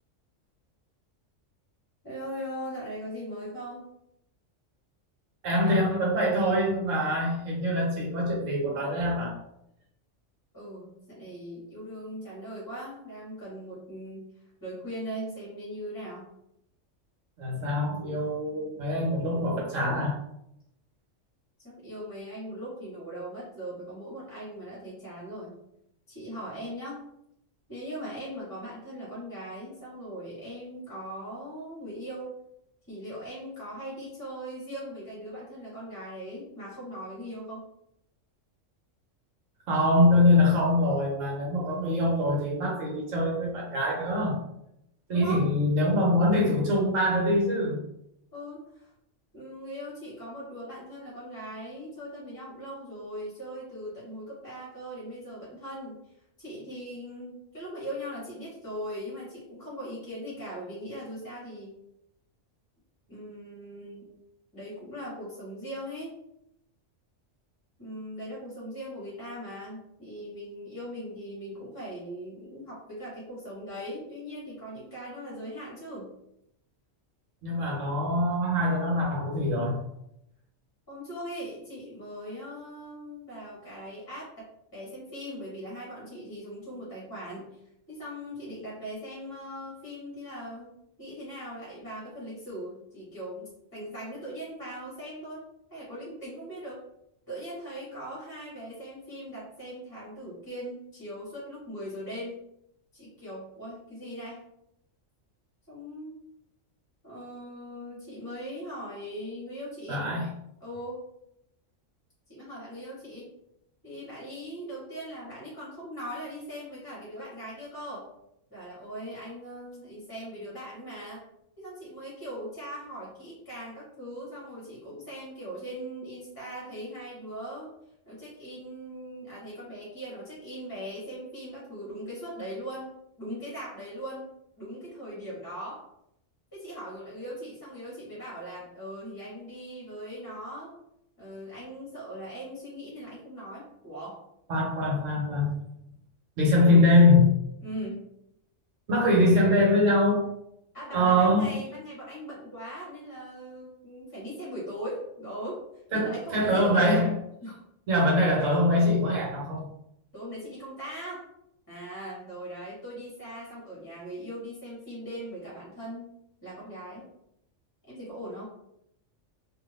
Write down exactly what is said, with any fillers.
Hello, hello, dạo này có gì mới không? Em thì em vẫn vậy thôi, nhưng mà hình như là chị có chuyện gì muốn nói với em à? Ừ, dạo này yêu đương chán đời quá, đang cần một ừ, lời khuyên đây, xem nên như thế nào. Là sao yêu mấy anh một lúc mà vẫn chán à? Chắc yêu mấy anh một lúc thì nổ đầu mất, giờ mới có mỗi một anh mà đã thấy chán rồi. Chị hỏi em nhá, nếu như mà em mà có bạn thân là con gái, xong rồi em có người yêu, thì liệu em có hay đi chơi riêng với cái đứa bạn thân là con gái đấy mà không nói với người yêu không? Không, đương nhiên là không rồi, mà nếu mà có người yêu rồi thì mắc gì đi chơi với bạn gái nữa. Đi Ơ, thì nếu mà muốn thì rủ chung ba đứa đi chứ. ừ. Ừ, người yêu chị có một đứa bạn thân là con gái, chơi thân với nhau cũng lâu rồi, chơi từ tận hồi cấp ba cơ đến bây giờ vẫn thân. Chị thì cái lúc mà yêu nhau là chị biết rồi, nhưng mà chị cũng không có ý kiến gì cả, bởi vì nghĩ là dù sao thì ừm, đấy cũng là cuộc sống riêng ấy. Ừm, đấy là cuộc sống riêng của người ta mà, thì mình yêu mình thì mình cũng phải học với cả cái cuộc sống đấy, tuy nhiên thì có những cái nó là giới hạn chứ. Nhưng mà nó hai đứa nó làm cái gì rồi? Hôm trước ấy chị mới ờ, vào cái app đặt vé xem phim, bởi vì là hai bọn chị thì dùng chung một tài khoản. Thế xong chị định đặt vé xem ờ, phim, thế là nghĩ thế nào lại vào cái phần lịch sử, chỉ kiểu rành rành, tự nhiên vào xem thôi, hay là có linh tính không biết được. Tự nhiên thấy có hai vé xem phim đặt xem Thám Tử Kiên chiếu suốt lúc mười giờ đêm. Chị kiểu ui cái gì này? Xong ờ, chị mới hỏi người yêu chị. Vậy Ồ, chị mới hỏi bạn người yêu chị, thì bạn ý đầu tiên là bạn ấy còn không nói là đi xem với cả cái đứa bạn gái kia cơ, bảo là ôi anh ờ, đi xem với đứa bạn ấy mà. Thế xong chị mới kiểu tra hỏi kỹ càng các thứ, xong rồi chị cũng xem kiểu trên Insta thấy hai đứa nó check in, à thấy con bé kia nó check in vé xem phim các thứ đúng cái suất đấy luôn, đúng cái rạp đấy luôn, đúng cái thời điểm đó. Thế chị hỏi người bạn người yêu chị, xong người yêu chị mới bảo là ờ thì anh đi với nó, ờ, anh sợ là em suy nghĩ nên là anh không nói. Ủa? khoan khoan khoan khoan, đi xem phim đêm, Ừ. mắc gì đi xem đêm với nhau? À bảo là ban Ờ, ngày ban ngày bọn anh bận quá nên là ừ, phải đi xem buổi tối. Ừ. thế, Nhưng mà lại không thế nói tối gì hôm đấy, cả. nhưng mà vấn đề là tối hôm đấy chị có hẹn nó không? Tối hôm đấy chị đi công tác. À rồi đấy, tôi đi xa xong ở nhà người yêu đi xem phim đêm với cả bạn thân là con gái. Em thấy có ổn không?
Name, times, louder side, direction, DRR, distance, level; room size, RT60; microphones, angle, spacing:
voice 1, 2.0-3.8 10.5-14.3 14.6-16.2 21.6-25.6 26.1-27.0 27.7-32.3 32.9-37.6 45.1-45.5 48.3-48.9 49.3-55.9 56.4-61.7 63.1-64.1 64.5-66.1 67.8-76.1 80.9-84.2 84.7-87.5 87.9-96.8 97.3-102.4 102.9-104.4 105.7-106.2 107.0-110.1 110.6-111.0 112.3-113.3 113.8-118.1 118.5-121.2 121.6-127.7 128.0-132.9 133.2-134.3 134.6-135.9 136.5-140.7 141.2-144.2 147.6-148.0 150.7-155.6 155.9-157.0 157.4-157.6 160.1-161.2 161.7-166.1 166.4-167.0 167.9-168.5, equal, 20° left, -7 dB, 1.0 m, -40 dB
voice 2, 5.4-9.4 17.4-20.2 39.7-44.4 45.1-47.8 77.4-79.8 109.9-110.3 144.5-145.6 146.4-147.4 148.9-150.3 150.9-151.6 155.9-157.1 157.9-159.7, left 1 dB, 80° right, -3 dB, 1.1 m, -23 dB
2.6 x 2.6 x 3.2 m, 0.78 s
omnidirectional pair, 1.3 m